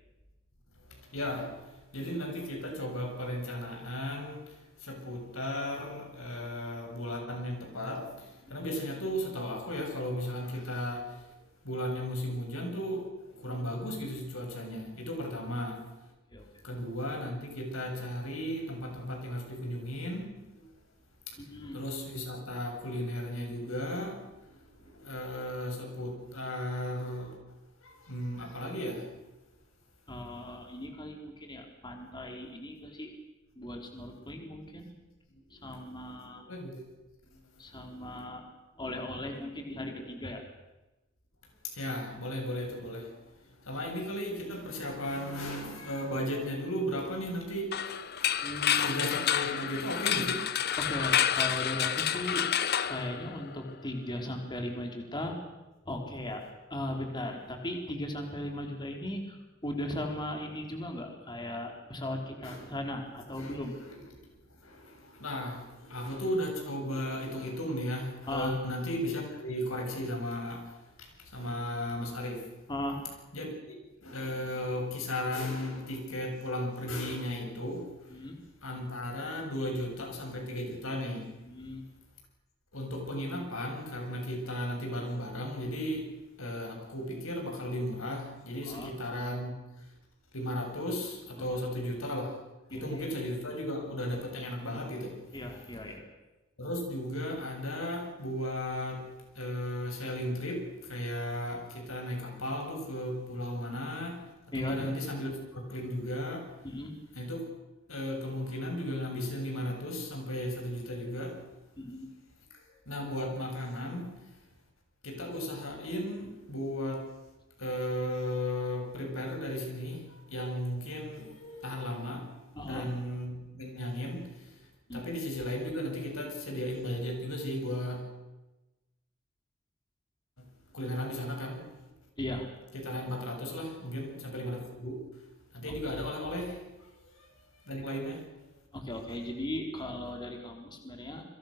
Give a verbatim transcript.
Ya, jadi nanti kita coba perencanaan seputar uh, bulan yang tepat. Karena biasanya tuh setahu aku ya, kalau misalkan kita bulannya musim hujan tuh kurang bagus gitu cuacanya. Itu pertama. Kedua, nanti kita cari tempat-tempat yang harus dikunjungin. Terus wisata kulinernya juga, uh, seputar hmm, apa lagi ya? Uh, ini kali mungkin ya pantai ini nggak sih buat snorkeling mungkin, sama sama oleh-oleh mungkin di hari ketiga ya. Ya boleh boleh itu boleh. Sama ini kali kita persiapan uh, budgetnya dulu berapa nih nanti? Tiga satu juta ini. Oke, kalau dari aku sih kayaknya untuk tiga sampai lima juta oke okay ya. Uh, bentar, tapi tiga sampai lima juta ini udah sama ini juga nggak kayak pesawat kita sana atau belum? Nah, aku tuh udah coba hitung-hitung nih ya. Uh. Nanti bisa dikoreksi sama sama Mas Arif. Uh. Jadi eh, kisaran tiket pulang perginya itu hmm. antara dua juta sampai tiga juta nih. Hmm. Untuk penginapan karena kita nanti bareng-bareng, jadi eh, aku pikir bakal lebih murah. Jadi sekitaran lima ratus atau satu juta lah. Itu mungkin satu juta juga udah dapet yang enak banget gitu. Iya, iya, iya. Terus juga ada buat uh, sailing trip, kayak kita naik kapal tuh ke pulau mana, atau iya. Ada nanti sambil snorkeling juga. Mm-hmm. Nah itu uh, kemungkinan juga ngabisin lima ratus sampai satu juta juga. Mm-hmm. Nah buat makanan kita usahain buat uh, prepare dari sini yang mungkin tahan lama uh-huh. dan menyenangin. Tapi di sisi lain juga nanti kita sediain budget juga sih buat kulineran di sana kan. Iya. Kita empat ratus lah, mungkin sampai lima ratus ribu. Nanti juga ada oleh-oleh dan yang lainnya. Oke oke. Jadi kalau dari kamu sebenarnya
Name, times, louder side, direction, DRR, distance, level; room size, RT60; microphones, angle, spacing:
voice 1, 0.8-11.4 11.6-15.8 16.6-20.6 21.3-27.4 27.8-29.1 36.5-36.8 37.3-37.4 41.7-50.5 62.4-62.8 63.3-64.0 64.5-72.5 73.3-73.7 74.0-77.9 78.6-81.3 82.7-86.1 86.4-89.5 89.8-89.9 90.3-92.4 92.7-95.2 96.6-99.1 99.3-104.2 104.5-106.5 107.1-107.4 107.9-111.4 112.5-114.1 115.0-117.1 117.6-124.6 124.9-128.1 130.4-130.5 130.7-131.7 132.7-135.1 135.5-136.9 137.2-137.3 137.6-138.2, left 1 dB, 90° left, 2 dB, 7.8 m, -36 dB
voice 2, 21.4-21.8 30.1-33.1 33.6-34.9 35.5-36.5 37.6-38.4 38.8-40.4 48.4-49.0 50.8-55.4 55.9-56.4 56.7-59.4 59.6-63.7 68.3-68.5 72.7-73.0 78.1-78.4 81.5-81.8 88.7-89.0 91.4-91.6 92.7-93.1 95.3-96.0 104.5-104.9 106.6-106.9 111.8-112.1 122.6-122.9 124.9-125.0 132.2-132.5 135.7-136.0 138.7-141.2, left 1 dB, 20° left, 3 dB, 3.7 m, -38 dB
sound 1, 47.7-53.7, left 9 dB, 50° left, 1.1 m, -29 dB
29.5 x 23.0 x 6.7 m, 1.0 s
head